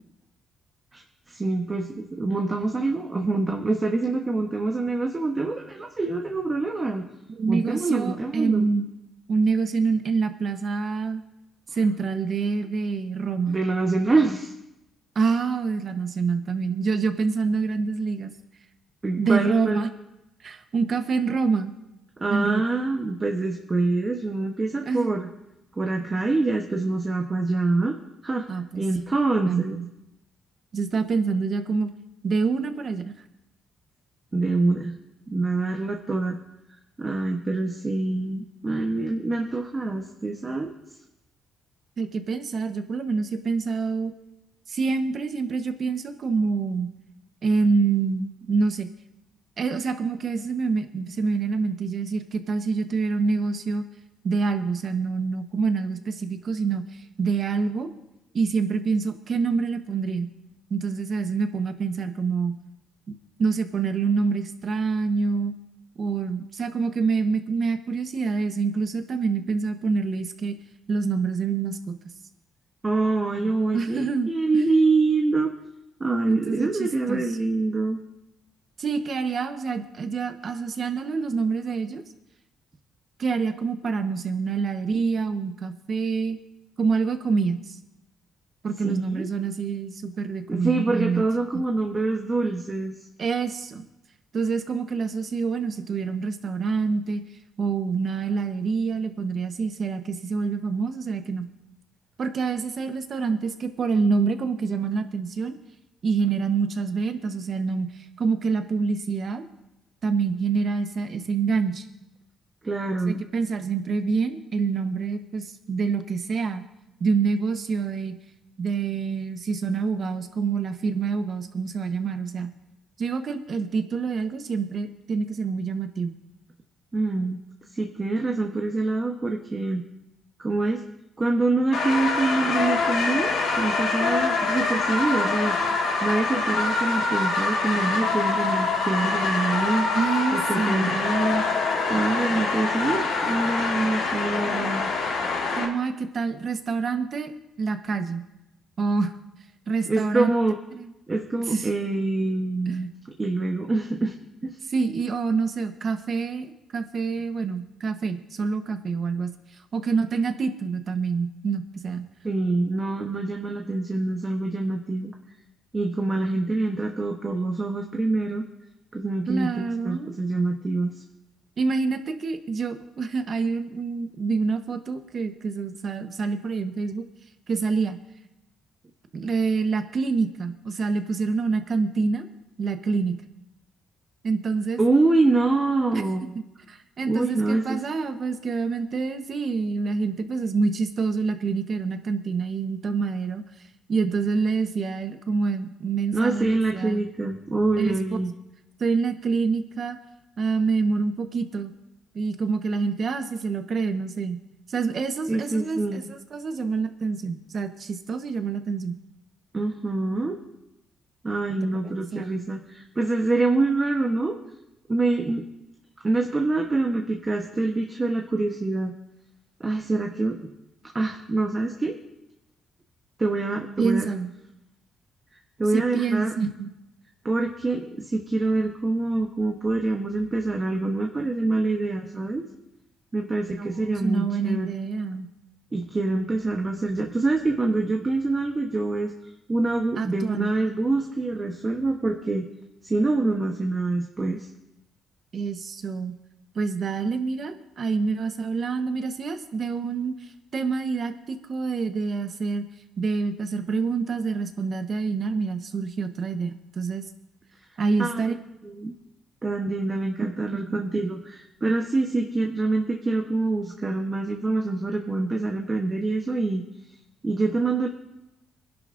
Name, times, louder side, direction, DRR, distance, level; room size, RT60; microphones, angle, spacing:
voice 1, 1.3-7.0 7.5-8.7 13.5-14.5 19.0-19.8 22.2-25.3 25.8-28.0 28.2-28.5 28.8-29.8 34.3-35.0 35.3-36.4 37.0-40.7 72.8-75.5 76.0-78.0 88.8-89.3 90.5-93.0 112.6-113.2 126.9-127.4 127.7-129.8 130.4-130.8 131.2-139.9 140.3-141.4 141.9-145.0 149.9-150.6 151.1-152.9 153.2-154.1 154.4-154.6 162.2-165.1 165.7-168.5 168.9-170.9 184.8-186.4 187.1-187.8 196.1-198.3 205.3-206.0 209.5-210.4 211.2-214.4 214.9-215.5 216.0-218.9 219.6-220.5 220.9-221.9 223.2-224.1 225.6-226.3 227.2-232.5 233.1-234.9 235.7-239.1 239.5-242.5 242.8-244.4 258.0-258.3 258.6-258.9 259.4-266.6 267.2-267.9, right 3 dB, 25° right, 2 dB, 1.1 m, -25 dB
voice 2, 7.4-8.9 9.3-11.2 11.7-13.6 15.1-18.3 19.2-19.9 20.4-21.7 22.3-22.6 24.9-25.1 28.5-28.8 29.5-29.9 30.7-31.9 32.2-33.1 42.0-44.1 44.7-46.9 47.4-48.9 49.6-53.8 54.2-57.9 58.3-60.3 60.7-62.6 63.4-65.6 66.0-70.5 70.9-72.0 73.4-74.6 76.3-77.2 78.8-82.0 83.2-86.4 86.8-87.8 88.6-91.2 93.2-93.9 94.3-97.2 97.6-101.5 102.2-105.6 106.0-107.9 108.2-109.4 110.0-111.8 113.1-116.6 117.0-118.1 118.6-122.5 123.0-126.1 139.9-141.0 145.5-147.3 147.6-148.2 148.8-149.1 149.7-150.3 150.8-150.9 151.5-151.7 152.7-152.8 154.7-159.3 159.7-162.0 169.3-170.1 171.6-177.1 177.5-178.0 179.1-182.3 182.6-183.2 184.2-184.8 185.9-186.0 186.7-193.4 193.9-197.0 197.8-197.9 198.8-200.0 200.4-201.7 202.1-204.4 204.7-208.9 211.8-212.3 223.8-224.3 225.7-226.7 233.6-235.3 240.0-240.5 245.3-246.1 246.5-250.2 250.5-252.6 253.0-257.0 257.8-258.4 260.2-260.3 260.7-260.8, right 4 dB, 50° right, 8 dB, 1.1 m, -26 dB
sound 1, 131.7-145.6, left 3 dB, 80° left, 3.4 m, -25 dB
23.5 x 11.0 x 2.7 m, 0.91 s
cardioid pair, 90°, 0 cm